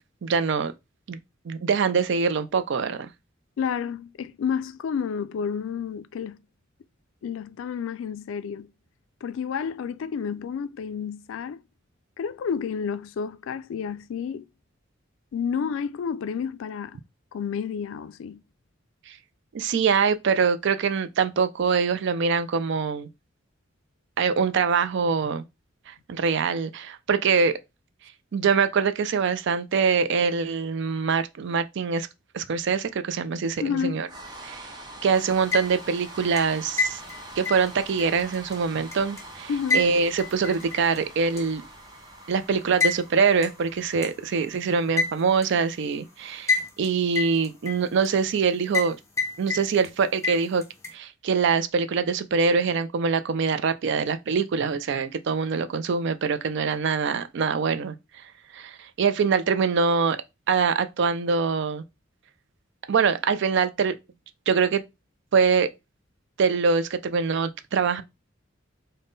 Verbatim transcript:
ya no dejan de seguirlo un poco, ¿verdad? Claro, es más cómodo por un- que lo, lo toman más en serio. Porque igual, ahorita que me pongo a pensar, creo como que en los Oscars y así no hay como premios para comedia, ¿o sí? Sí hay, pero creo que n- tampoco ellos lo miran como eh, un trabajo real, porque yo me acuerdo que hace bastante el Mar- Martin Sc- Scorsese, creo que se llama así ese- el Ujú. señor, que hace un montón de películas que fueron taquilleras en su momento, Ujú. eh, se puso a criticar el, las películas de superhéroes porque se, se, se hicieron bien famosas y, y no, no sé si él dijo, no sé si él fue el que dijo que, que las películas de superhéroes eran como la comida rápida de las películas, o sea, que todo el mundo lo consume, pero que no era nada, nada bueno. Y al final terminó a- actuando, bueno, al final ter- yo creo que fue de los que terminó trabajando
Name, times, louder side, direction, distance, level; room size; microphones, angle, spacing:
voice 1, 0.2-0.7 1.1-1.2 1.5-3.1 19.1-19.2 19.5-23.1 24.2-25.4 25.9-27.5 28.3-32.1 32.3-34.1 34.4-34.7 35.0-37.0 37.4-41.6 42.3-49.0 49.4-50.6 50.9-57.9 58.5-60.2 60.5-61.8 62.9-63.9 64.5-64.8 65.3-65.7 66.4-68.0, right 5 dB, 60° right, 0.4 m, -24 dB
voice 2, 3.6-6.4 7.2-8.7 9.2-11.6 12.2-14.5 15.3-17.0 17.3-18.4 33.6-34.2 39.5-39.9, left 7 dB, 75° left, 0.3 m, -30 dB
sound 1, 34.0-48.2, right 1 dB, 20° right, 0.7 m, -45 dB
sound 2, 35.3-36.0 36.4-39.2 39.7-41.0 41.4-41.5 42.8-43.0 43.4-43.5 44.0-44.1 45.0-45.5 46.5-46.9 47.1-48.1 48.7-48.9 49.2-49.9 50.2-50.9, left 4 dB, 15° left, 0.7 m, -27 dB
3.5 x 2.2 x 3.9 m
head